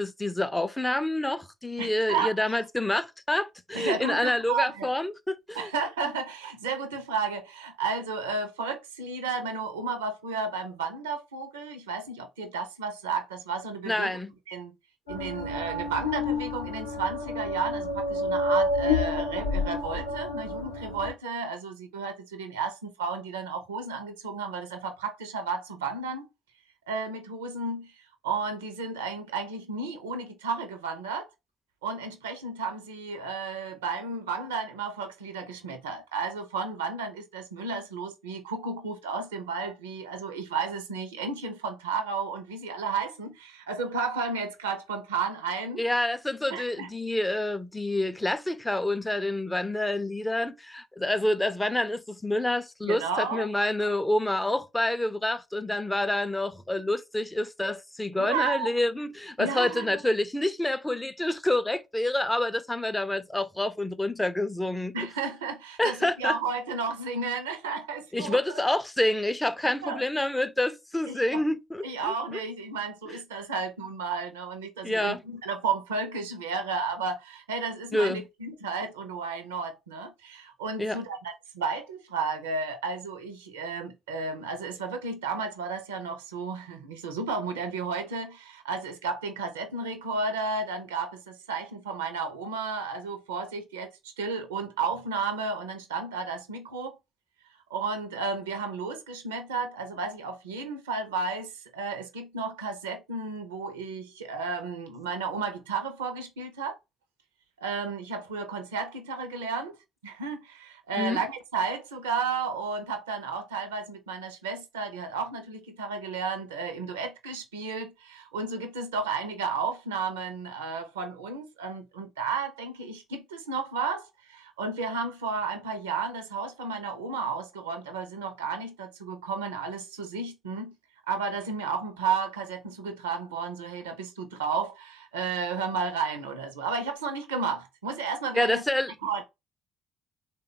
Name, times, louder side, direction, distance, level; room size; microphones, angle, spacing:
voice 1, 0.0-5.7 13.9-14.3 45.8-65.0 65.8-66.4 68.1-72.4 73.1-73.2 74.8-75.2 77.9-78.3 80.8-81.0 111.0-111.2 138.3-138.9, left 1 dB, 10° left, 0.4 m, -28 dB
voice 2, 1.8-2.3 3.7-4.9 5.5-14.2 14.5-14.7 15.1-26.3 26.9-27.9 28.2-31.3 31.8-45.8 46.5-46.9 52.8-53.5 58.2-58.7 59.4-60.0 64.9-68.6 69.8-70.0 71.1-71.4 71.8-97.0 97.7-106.8 107.6-109.8 110.0-130.7 131.1-138.6 139.0-139.2, right 4 dB, 75° right, 0.5 m, -33 dB
sound 1, 15.1-21.1, left 2 dB, 75° left, 0.6 m, -29 dB
3.4 x 2.2 x 3.5 m
figure-of-eight pair, 45°, 0 cm